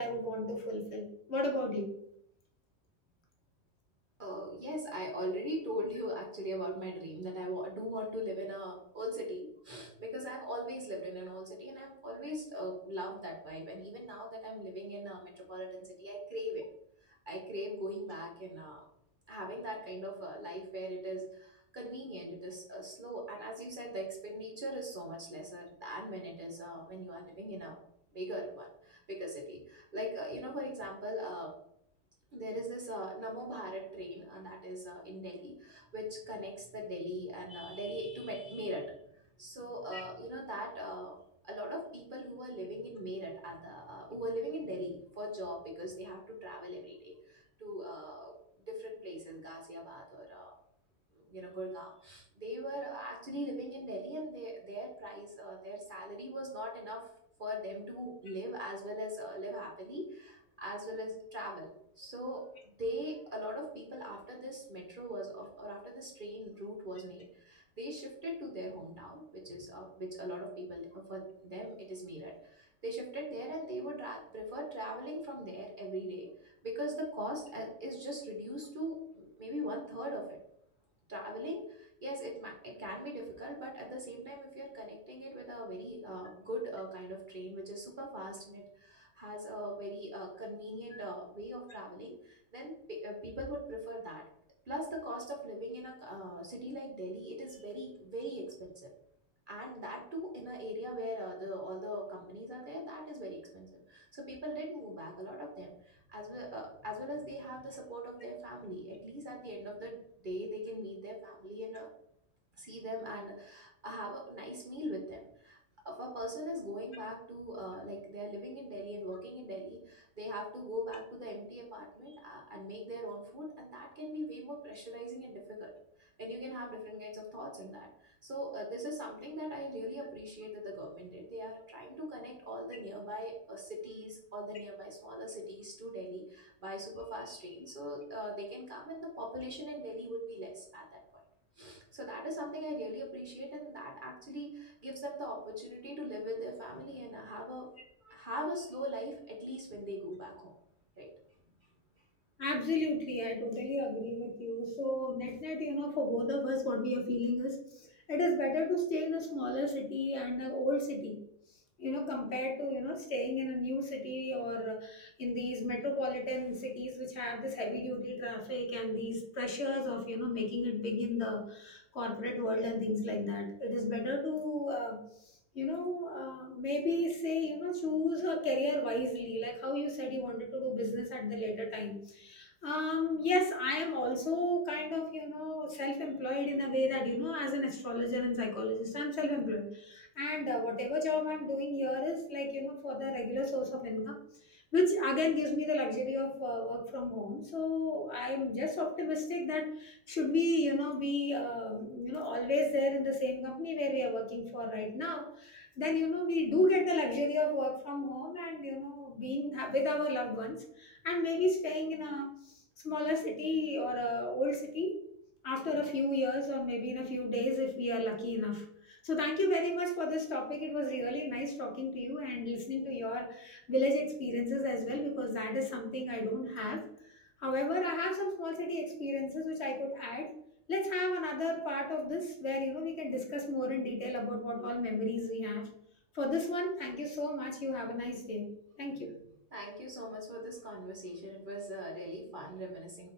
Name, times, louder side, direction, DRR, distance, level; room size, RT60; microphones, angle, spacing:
voice 1, 0.0-1.9 39.9-40.0 90.9-91.0 152.4-161.2 161.8-175.0 175.5-194.2 194.5-212.5 212.8-214.9 215.4-226.8 227.1-230.3 230.7-235.6 236.1-238.5 238.8-239.2, left 1 dB, 55° left, 1 dB, 1.0 m, -33 dB
voice 2, 4.2-16.6 17.1-18.8 19.3-27.8 28.1-31.5 32.3-38.9 39.4-41.2 41.4-48.3 48.7-50.6 51.1-57.1 57.4-61.7 62.0-80.4 81.1-94.2 94.7-98.9 99.5-111.9 112.5-115.6 115.8-125.7 126.0-141.2 141.6-147.7 148.0-150.5 151.0-151.1 239.5-243.1, equal, 45° right, 0 dB, 0.9 m, -41 dB
4.0 x 3.3 x 3.9 m, 0.70 s
omnidirectional pair, 1.4 m